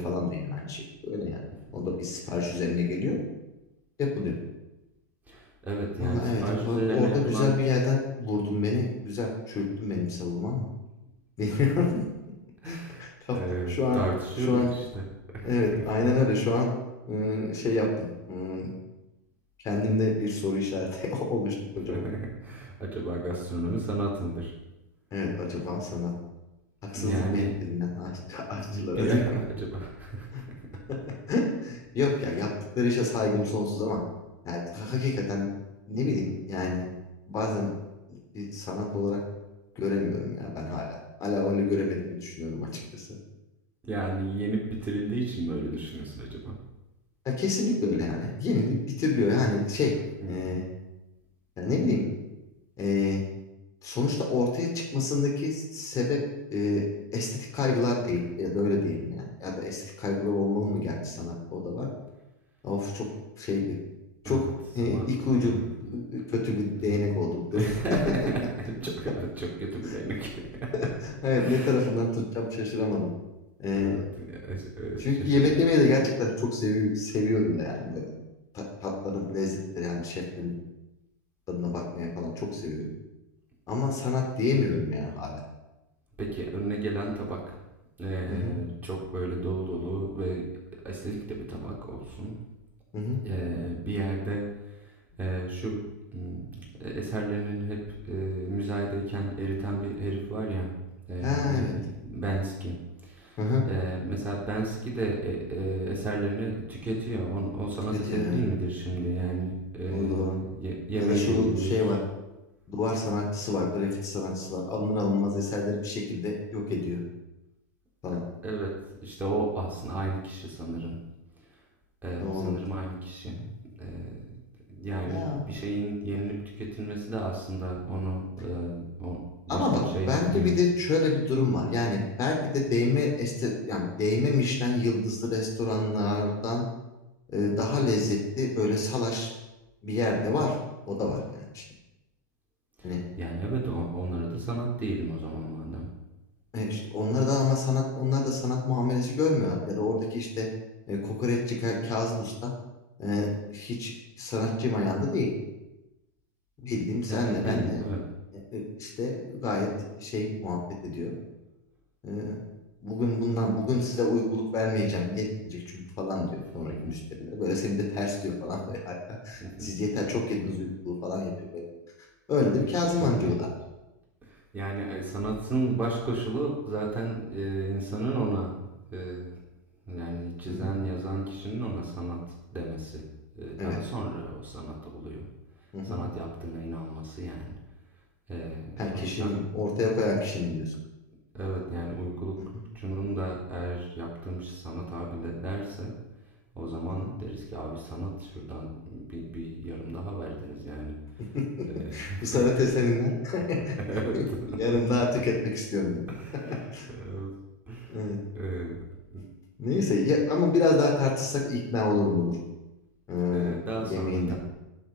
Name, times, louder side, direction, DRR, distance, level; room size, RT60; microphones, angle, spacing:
voice 1, 0.0-1.4 1.7-3.2 4.0-4.3 6.0-10.7 11.4-11.9 12.6-13.4 13.7-14.0 14.5-14.7 15.4-16.7 17.1-18.8 19.6-22.0 25.1-26.1 26.8-29.2 30.3-30.4 30.9-32.5 32.8-34.0 34.5-35.5 35.9-36.9 37.3-37.7 38.1-39.2 39.8-43.2 47.3-50.0 50.3-50.6 51.6-52.1 52.8-53.2 53.8-56.2 56.5-56.8 57.1-61.9 62.6-63.1 63.4-63.8 64.2-64.5 64.7-67.7 69.9-70.0 70.7-73.1 73.6-74.0 75.0-78.1 78.5-80.5 81.5-82.9 83.7-85.4 88.3-88.5 92.9-93.2 101.2-101.7 103.4-103.6 108.1-108.4 109.9-110.4 111.0-112.0 112.7-117.0 118.0-118.2 122.2-122.6 123.4-123.5 125.1-125.4 126.1-126.2 129.5-136.6 137.3-139.3 139.8-140.6 140.9-141.6 142.8-143.0 146.5-150.5 150.9-152.5 153.0-153.9 154.2-155.3 156.6-157.8 158.5-159.7 160.0-161.1 162.0-162.4 162.8-165.6 166.0-171.6 172.3-173.5 180.5-180.7 183.6-183.8 185.7-186.0 188.8-190.7 192.4-192.5 197.0-197.1 201.3-203.8 204.1-204.2 204.5-206.1 206.4-206.9 207.9-208.2 209.6-212.4 213.1-213.5 213.8-214.3, left 3 dB, 30° left, 1 dB, 3.4 m, -28 dB
voice 2, 5.3-7.6 12.6-13.0 13.3-15.0 15.3-15.8 21.9-24.5 26.9-27.5 28.7-30.7 43.8-46.6 50.2-50.5 64.2-64.5 64.8-65.7 66.8-67.0 67.5-70.3 70.6-70.7 71.4-71.9 73.7-75.5 86.2-87.6 88.0-90.4 90.8-92.4 93.2-94.9 95.2-95.8 96.1-100.7 101.1-102.8 103.0-103.4 103.7-111.8 118.4-118.7 119.0-121.0 122.0-123.4 123.8-124.2 124.7-129.2 129.5-130.5 142.8-145.9 157.1-158.0 166.7-167.0 169.4-169.7 173.0-173.5 174.2-178.5 178.9-179.3 179.9-182.2 182.5-183.0 183.4-185.3 185.8-187.6 188.3-189.4 191.3-192.3 192.7-195.9 196.5-200.9 201.7-202.6 203.9-204.2 206.1-207.3 207.7-208.0 208.3-208.8 209.1-209.2 213.3-214.3, right 2 dB, 15° right, -3 dB, 3.9 m, -33 dB
11.5 x 7.8 x 5.5 m, 0.98 s
hypercardioid pair, 100°, 10 cm